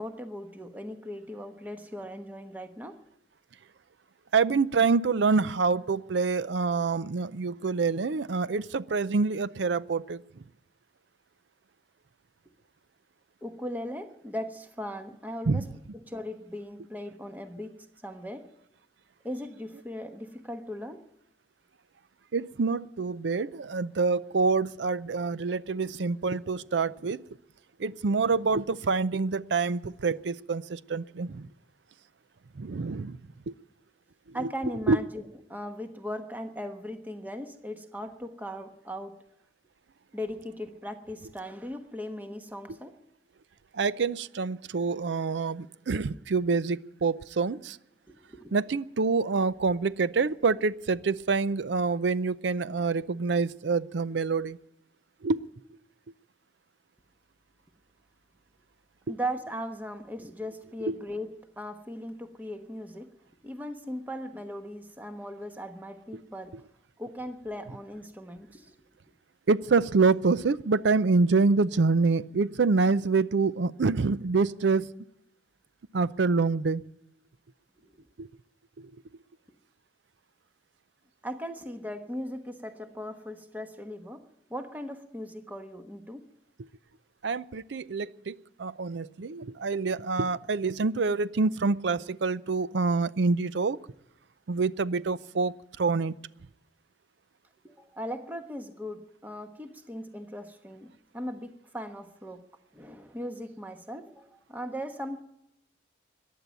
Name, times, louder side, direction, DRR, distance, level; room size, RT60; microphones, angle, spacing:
voice 1, 0.0-3.0 13.4-15.7 15.9-18.5 19.2-21.0 34.3-35.2 35.5-39.2 40.1-43.0 48.1-48.6 59.1-63.1 63.4-66.6 67.0-68.8 77.9-78.1 81.2-84.2 84.5-86.2 97.6-102.5 102.7-105.2, equal, 10° right, 7 dB, 1.1 m, -38 dB
voice 2, 4.3-10.2 15.5-15.7 22.3-27.2 27.8-31.5 32.6-33.2 33.5-33.6 34.4-34.5 34.9-35.0 43.7-47.8 48.5-54.6 55.2-55.4 59.1-59.2 60.9-61.0 69.5-74.9 75.9-76.8 78.2-78.3 78.8-78.9 87.2-93.8 94.5-96.1, right 4 dB, 75° right, 17 dB, 0.5 m, -26 dB
15.0 x 10.5 x 9.3 m, 0.82 s
head